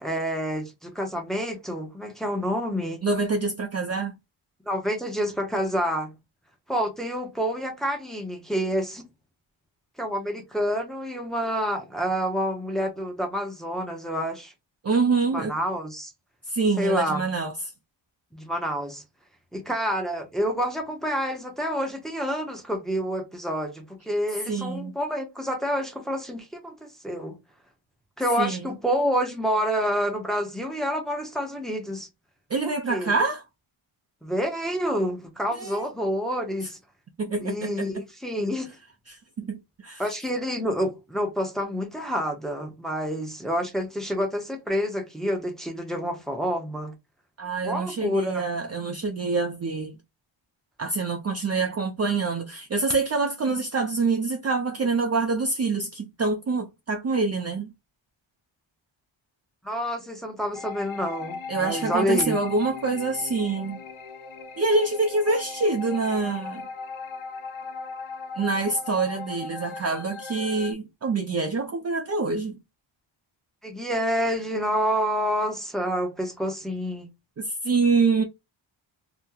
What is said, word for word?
é, do casamento, como é que é o nome? Noventa dias pra casar? Noventa dias para casar. Pô, tem o Paul e a Karine, que é, que é um americano e uma, ah, uma mulher do, do Amazonas, eu acho, de Uhum. Manaus, Sim, sei ela é de lá, Manaus. de Manaus. E, cara, eu gosto de acompanhar eles até hoje. Tem anos que eu vi o episódio, porque eles são Sim, polêmicos até hoje, que eu falo assim, o que que aconteceu? Porque eu acho que o sim. Paul hoje mora no Brasil e ela mora nos Estados Unidos. Ele veio Por pra quê? cá? Veio, causou horrores. E, enfim, acho que ele, eu não posso estar muito errada, mas eu acho que ele chegou até a ser preso aqui, ou detido de alguma forma. Ah, eu Uma não cheguei loucura. a, eu não cheguei a ver. Assim, eu não continuei acompanhando. Eu só sei que ela ficou nos Estados Unidos e tava querendo a guarda dos filhos, que estão com, tá com ele, né? Nossa, isso eu não estava sabendo, não. Eu acho que Mas olha aconteceu aí. alguma coisa assim. E a gente fica investido na, na história deles. Acaba que o Big Ed eu acompanho até hoje. Big Ed, nossa, o pescocinho. Sim,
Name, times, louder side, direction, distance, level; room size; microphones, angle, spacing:
voice 1, 0.0-3.0 4.7-6.1 6.7-9.1 10.0-14.5 15.3-16.1 16.8-17.2 18.3-19.0 19.5-27.4 28.2-32.1 32.9-33.1 34.2-36.8 37.4-38.8 40.0-46.9 47.6-48.4 59.6-62.4 73.6-77.1, equal, ahead, 0.7 m, -28 dB
voice 2, 3.0-4.1 14.8-15.5 16.5-17.5 24.5-24.9 28.4-28.7 32.5-33.4 35.5-35.8 36.6-36.7 37.2-37.9 39.1-40.0 47.4-50.0 50.8-57.7 61.5-63.8 64.6-66.7 68.4-72.6 77.4-78.2, right 3 dB, 35° right, 0.5 m, -26 dB
sound 1, 60.5-70.7, left 4 dB, 80° left, 0.8 m, -38 dB
2.8 x 2.1 x 3.6 m
wide cardioid pair, 105°, 48 cm